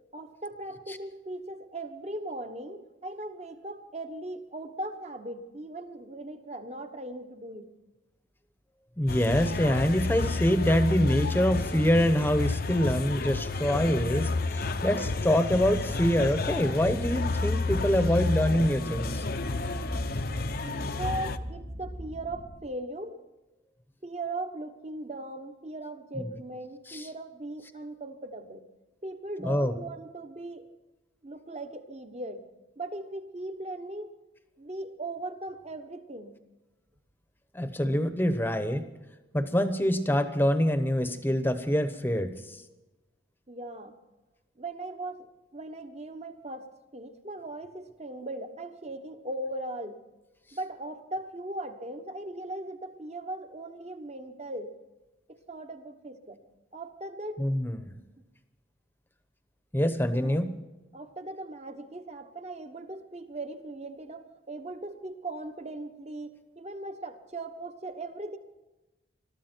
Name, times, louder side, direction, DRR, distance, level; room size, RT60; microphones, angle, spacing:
voice 1, 0.1-7.7 20.6-23.2 24.0-28.6 29.0-30.7 31.2-32.4 32.8-34.2 34.6-36.3 43.5-44.0 44.6-50.0 50.5-54.7 55.3-56.4 56.7-57.4 60.1-60.4 60.9-68.4, right 2 dB, 35° right, 7 dB, 1.1 m, -39 dB
voice 2, 9.0-19.2 26.9-27.1 29.4-29.7 37.5-38.9 39.3-42.6 57.4-57.9 59.7-60.5, equal, 10° left, 10 dB, 0.9 m, -25 dB
sound 1, 9.1-21.4, left 3 dB, 50° left, 0.7 m, -30 dB
sound 2, 15.5-22.5, equal, 70° right, 5.3 m, -41 dB
21.5 x 13.0 x 4.5 m, 1.0 s
head